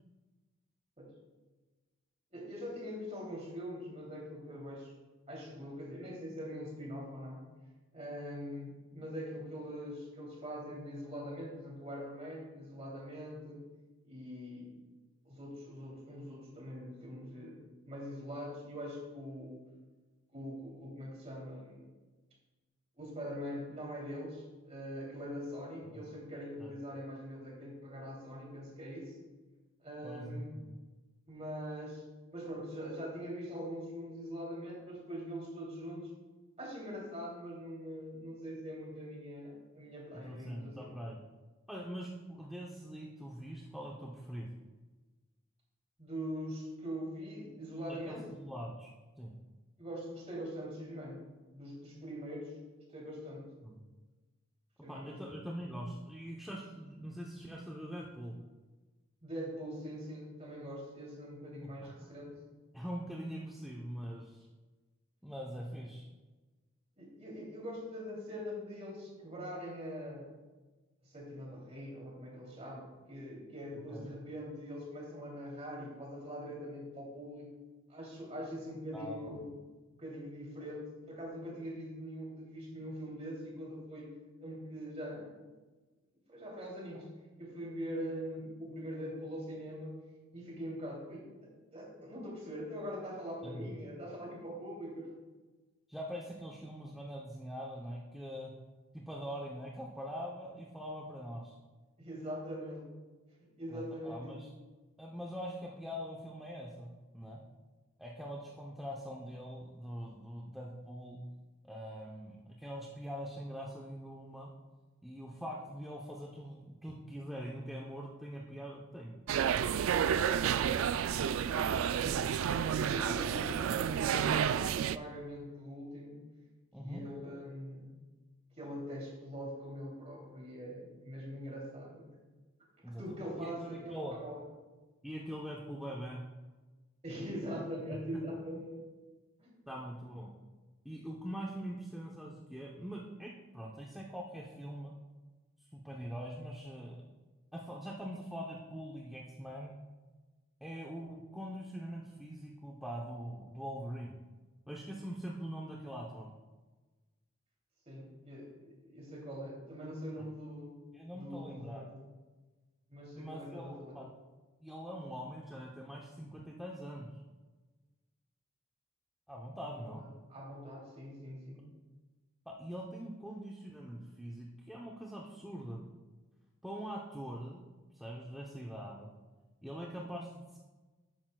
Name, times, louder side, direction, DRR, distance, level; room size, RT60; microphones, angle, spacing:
voice 1, 2.3-4.9 5.3-7.4 7.9-13.6 14.0-14.7 15.2-17.6 17.8-19.5 20.3-21.9 23.0-29.2 29.8-30.5 31.3-32.0 32.3-36.1 36.6-40.9 46.0-48.2 49.8-51.2 51.5-52.5 52.9-53.5 54.8-55.2 59.2-62.3 67.0-70.3 71.0-77.5 77.9-79.5 80.0-84.1 84.4-85.4 86.3-87.1 87.4-90.0 90.3-95.1 102.0-102.9 103.6-104.4 120.5-120.8 121.1-122.2 122.7-126.2 126.8-127.9 128.6-132.0 133.0-134.4 137.0-138.8 139.4-139.5 157.9-160.8 161.1-162.0 162.9-164.0 169.7-171.6, equal, 30° right, -3 dB, 2.9 m, -43 dB
voice 2, 30.0-30.8 40.2-41.2 41.7-44.5 47.9-48.9 49.2-49.3 53.6-53.8 54.9-58.4 61.6-61.9 62.7-64.5 65.2-66.1 73.9-74.1 78.9-79.2 93.4-93.8 95.9-98.5 98.9-101.5 103.7-104.5 105.0-107.4 108.0-111.2 111.6-114.5 115.0-119.1 123.2-123.3 126.7-127.0 132.8-134.2 135.0-136.2 139.7-140.3 140.8-144.9 145.7-147.0 147.5-149.7 150.6-154.2 154.7-156.3 160.2-160.3 160.9-161.9 163.2-164.1 164.6-167.1 169.3-170.0 172.5-175.9 176.6-177.6 177.9-179.1 179.6-180.6, equal, ahead, -3 dB, 0.7 m, -43 dB
sound 1, 119.3-125.0, right 8 dB, 70° right, 0.3 m, -30 dB
12.0 x 9.0 x 2.3 m, 1.2 s
head